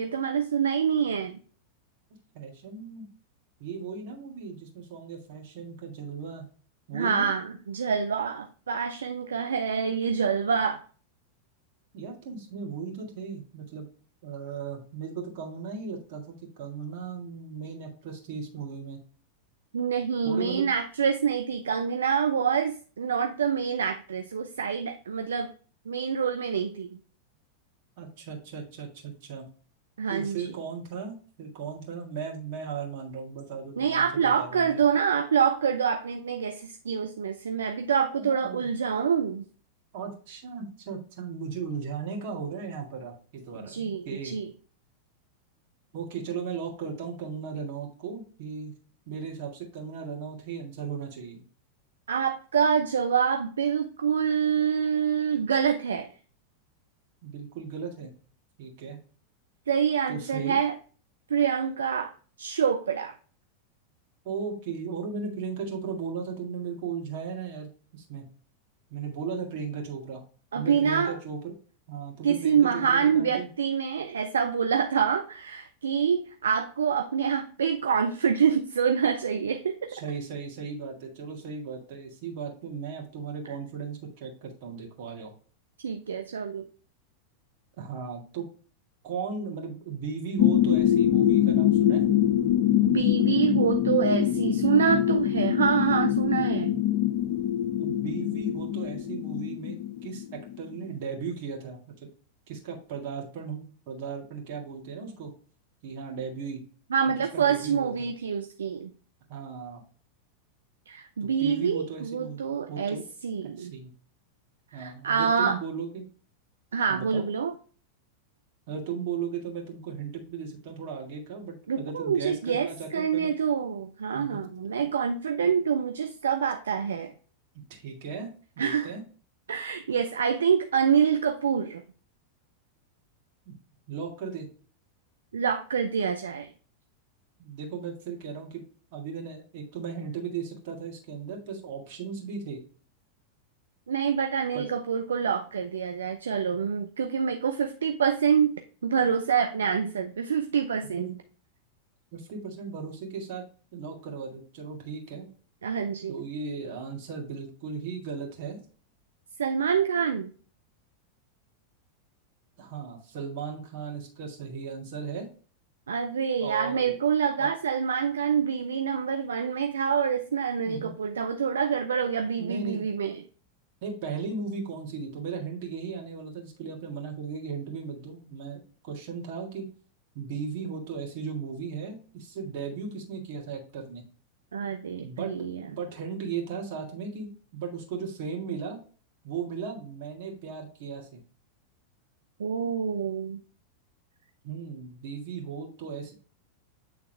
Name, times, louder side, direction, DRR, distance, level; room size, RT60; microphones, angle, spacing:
voice 1, 0.0-1.4 6.9-10.8 19.7-25.5 25.9-26.9 30.0-30.4 33.8-39.4 43.6-44.5 52.1-56.1 59.7-60.7 61.3-62.1 62.4-63.1 70.5-71.2 72.2-79.9 85.8-86.6 92.8-96.7 106.9-108.9 110.9-113.7 114.7-115.6 116.7-117.5 121.7-127.1 128.6-128.9 129.5-131.8 135.3-136.5 143.9-148.5 148.8-151.2 155.6-156.1 159.4-160.3 165.9-173.2 184.5-185.6 192.4-193.4, right 7 dB, 70° right, 7 dB, 0.4 m, -26 dB
voice 2, 2.3-3.1 3.6-6.5 6.9-7.3 11.9-13.8 14.2-19.0 20.2-20.7 28.0-29.4 30.1-34.8 38.2-38.7 39.9-44.3 45.9-48.7 49.1-51.4 57.2-58.1 58.6-59.0 60.1-60.5 64.2-68.2 68.9-70.2 70.5-71.5 71.9-73.5 79.9-85.3 87.8-88.5 89.0-92.1 96.3-96.6 97.8-102.1 102.5-105.3 105.8-106.6 107.3-108.1 109.3-109.8 111.2-112.4 112.7-113.0 113.6-113.9 114.7-116.0 116.9-117.3 118.7-123.3 124.1-124.5 127.7-128.3 128.6-129.0 133.4-133.5 133.9-134.5 137.4-138.6 138.9-142.6 144.5-144.7 151.0-151.1 152.1-155.3 156.1-158.6 162.6-165.3 166.4-167.0 167.4-167.5 170.6-170.9 172.4-172.9 173.8-179.7 180.1-184.0 185.0-185.3 185.8-188.8 189.2-191.2 194.4-196.1, right 6 dB, 50° right, 0 dB, 1.8 m, -36 dB
sound 1, 90.4-100.8, left 11 dB, 50° left, 0.4 m, -24 dB
8.6 x 3.5 x 3.3 m, 0.40 s
figure-of-eight pair, 90°, 0 cm